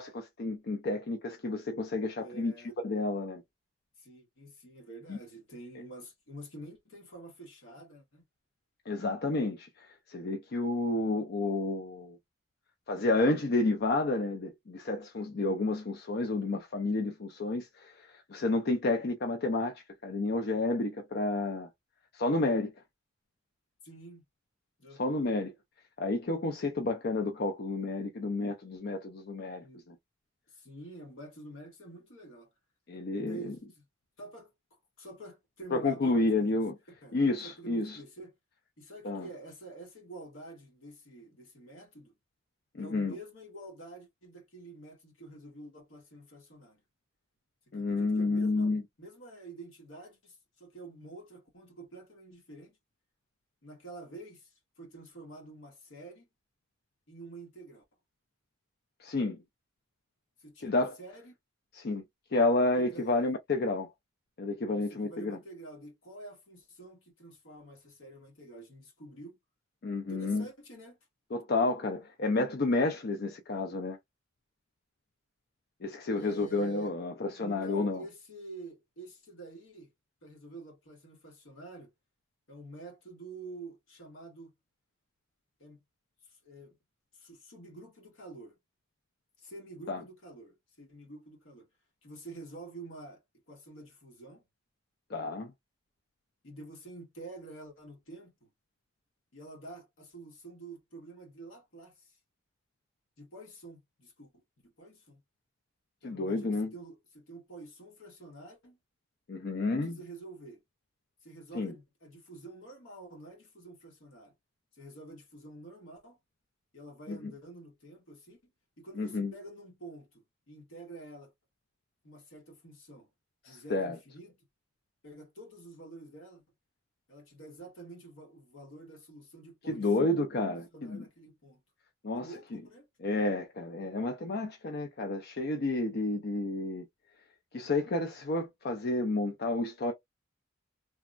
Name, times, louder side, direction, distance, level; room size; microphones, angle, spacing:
voice 1, 0.0-2.5 2.8-3.4 5.1-5.2 8.9-12.2 12.9-21.7 22.1-22.7 25.0-25.5 26.0-30.0 32.9-33.6 35.7-36.8 37.1-38.0 39.0-39.3 42.7-43.2 47.7-48.8 59.0-59.4 60.6-61.0 61.7-62.0 62.3-63.9 64.4-65.4 69.8-70.5 71.3-74.0 75.8-78.0 89.9-90.0 95.1-95.5 106.0-106.7 109.3-110.0 111.5-111.7 117.1-117.3 119.0-119.3 123.4-124.0 129.7-131.0 132.0-132.3 133.0-136.9 137.5-139.9, left 2 dB, 50° left, 0.5 m, -30 dB
voice 2, 2.2-2.7 4.0-8.2 23.8-24.2 24.8-25.3 29.6-29.8 30.5-32.5 33.2-33.9 34.2-34.5 35.0-36.5 36.9-37.2 37.4-38.3 38.8-42.1 42.8-46.8 47.7-52.8 53.6-56.3 57.1-57.8 60.4-61.3 62.7-63.2 64.7-69.4 70.1-71.0 76.2-77.0 77.4-79.9 80.2-81.9 82.5-84.5 85.6-85.8 86.3-86.8 87.1-88.6 89.4-91.7 92.0-93.2 93.5-94.4 96.4-98.5 99.3-102.2 103.2-104.3 104.6-105.2 106.0-108.8 109.8-110.6 111.2-114.3 114.7-116.2 116.7-118.4 118.8-121.3 122.0-123.1 123.4-124.3 125.0-126.4 127.1-130.2 130.7-131.6 132.1-132.9, right 2 dB, 70° left, 1.3 m, -48 dB
3.3 x 2.1 x 2.4 m
head